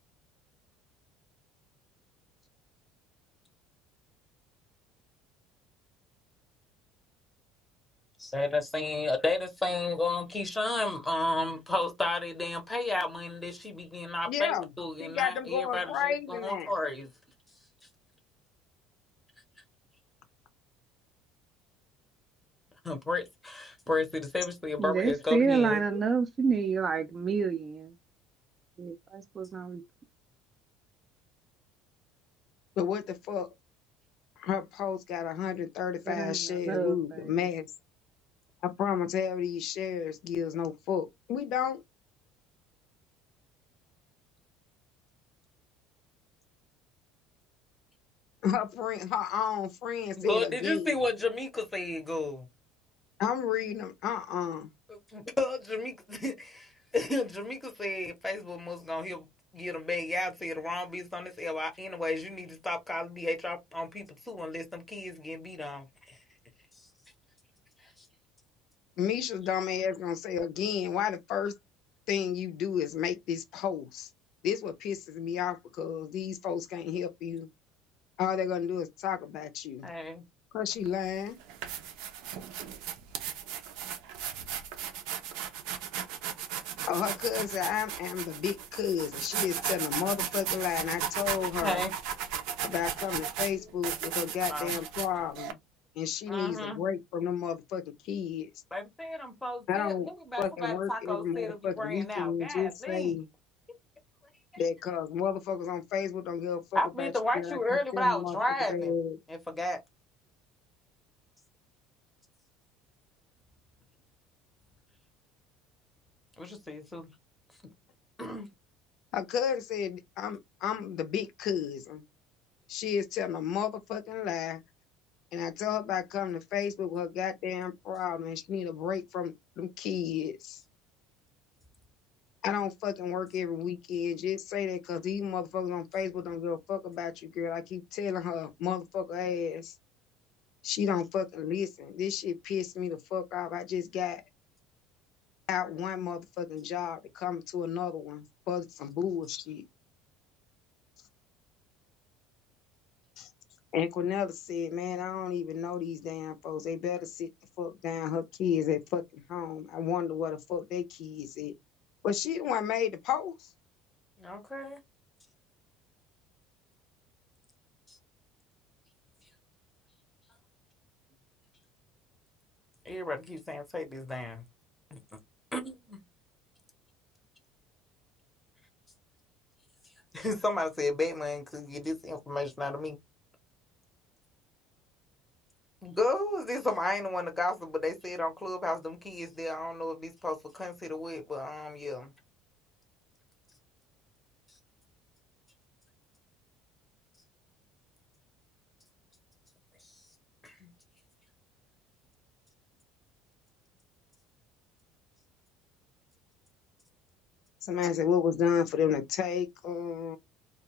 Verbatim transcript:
Said I seen a data seen um Keyshawn um post all that damn payout money that she be getting off Yeah, Facebook, she and got now them going everybody just crazy going now. crazy. Press, press to the seven still That birthday. Go still ahead. ain't enough. She need like millions. If I suppose not. But what the fuck? Her post got one hundred That thirty-five ain't shares. enough, We the baby. max. I promise half of these shares gives no fuck. We don't. Her friend, her own friend said Go. Did you see again. what Jamaica said? Go. I'm reading them. Uh-uh. Jamaica, Jamaica said Facebook must gonna help get them back out. Said the wrong bitch on this L I. Anyways, you need to stop calling D H R on people too, unless them kids get beat on. Misha's dumb ass gonna say again, why the first thing you do is make this post? This what pisses me off because these folks can't help you. All they're gonna do is talk about you. Hey. Cause she lying. Oh, her cousin said, I am the big cousin. She is telling a motherfucking lie. And I told her hey. about coming to Facebook with her goddamn oh. problem. And she uh-huh. needs a break from them motherfucking kids. Like I said, I'm folks. I don't fucking work every motherfucking weekend. Just say that because motherfuckers on Facebook don't give a fuck I about you. I meant to write you early, but I was driving and forgot. What you say, Sue? Her cousin said, I'm I'm the big cousin. She is telling a motherfucking lie. And I told her about coming to Facebook with her goddamn problem and she need a break from them kids. I don't fucking work every weekend. Just say that because these motherfuckers on Facebook don't give a fuck about you, girl. I keep telling her, motherfucker ass. She don't fucking listen. This shit pissed me the fuck off. I just got out one motherfucking job to come to another one for some bullshit. And Cornelia said, man, I don't even know these damn folks. They better sit the fuck down. Her kids at fucking home. I wonder where the fuck they kids at. But she the one made the post. Okay. Everybody keeps saying, take this down. Somebody said Batman could get this information out of me. Go, this some I ain't the one to gossip, but they said on Clubhouse them kids there. I don't know if this supposed to consider what, but um yeah. Somebody said what was done for them to take. Um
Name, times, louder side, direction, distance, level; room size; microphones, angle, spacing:
voice 1, 8.2-17.1 22.8-26.0 50.2-52.5 54.9-59.3 59.5-66.2 79.8-80.2 91.6-91.9 94.5-94.7 96.3-96.8 98.7-103.1 106.7-109.0 109.3-109.8 116.4-117.1 118.2-118.5 164.2-164.8 167.9-168.0 172.8-174.4 174.9-175.0 175.5-176.0 180.1-183.0 185.8-192.1 200.4-200.7, left 2 dB, 10° left, 0.7 m, -33 dB
voice 2, 14.3-14.7 15.0-16.7 32.8-33.5 34.4-37.7 38.6-41.8 48.4-51.0 53.2-54.7 69.0-71.5 72.1-74.1 74.4-77.5 78.2-79.9 80.5-81.4 86.9-91.8 92.6-95.6 96.0-98.5 99.7-100.1 100.4-103.3 104.6-108.4 108.7-109.2 119.1-122.0 122.7-124.6 125.3-130.6 132.4-139.7 140.6-144.2 145.5-149.6 153.2-153.3 153.7-157.3 157.6-161.5 162.0-163.5 207.6-210.2, left 8 dB, 55° left, 0.5 m, -32 dB
voice 3, 24.8-27.9 28.8-29.8 36.1-37.3, right 5 dB, 25° right, 0.4 m, -29 dB
sound 1, 80.7-80.9 81.4-95.5, right 9 dB, 75° right, 0.5 m, -36 dB
2.4 x 2.2 x 2.9 m
cardioid pair, 155°, 0 cm